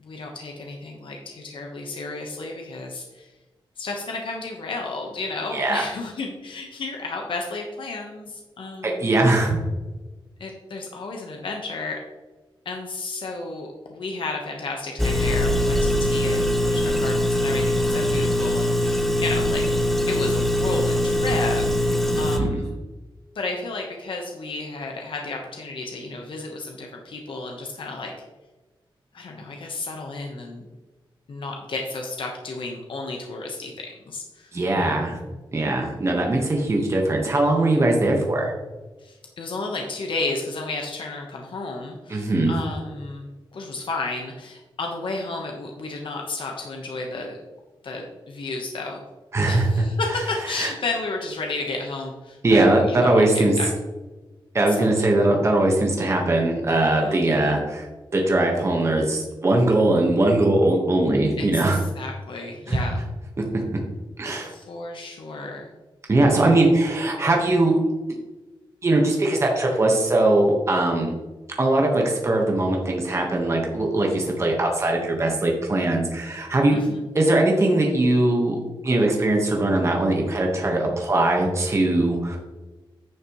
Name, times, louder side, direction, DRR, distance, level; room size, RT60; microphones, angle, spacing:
voice 1, 0.0-3.3 3.8-9.1 10.4-12.0 12.6-21.9 22.2-22.8 23.3-28.1 29.1-30.7 31.3-35.2 39.0-47.4 47.8-49.0 49.4-53.7 54.7-55.1 57.0-57.6 61.4-63.0 64.4-65.7 66.4-66.7 76.7-77.0, left 3 dB, 70° left, 1 dB, 1.1 m, -32 dB
voice 2, 5.5-5.8 8.8-9.6 22.1-22.6 34.5-35.2 35.5-38.5 42.1-42.5 49.3-49.7 50.6-50.7 52.4-53.5 54.5-57.9 58.1-61.8 62.7-62.8 63.5-63.6 64.2-64.5 66.1-67.8 68.8-71.1 71.6-76.8 77.1-78.5 78.8-82.4, right 2 dB, 30° right, 0 dB, 1.3 m, -20 dB
Engine, 15.0-22.4, left 1 dB, ahead, 0.7 m, -22 dB
10.5 x 6.7 x 3.1 m, 1.2 s
wide cardioid pair, 155°, 9 cm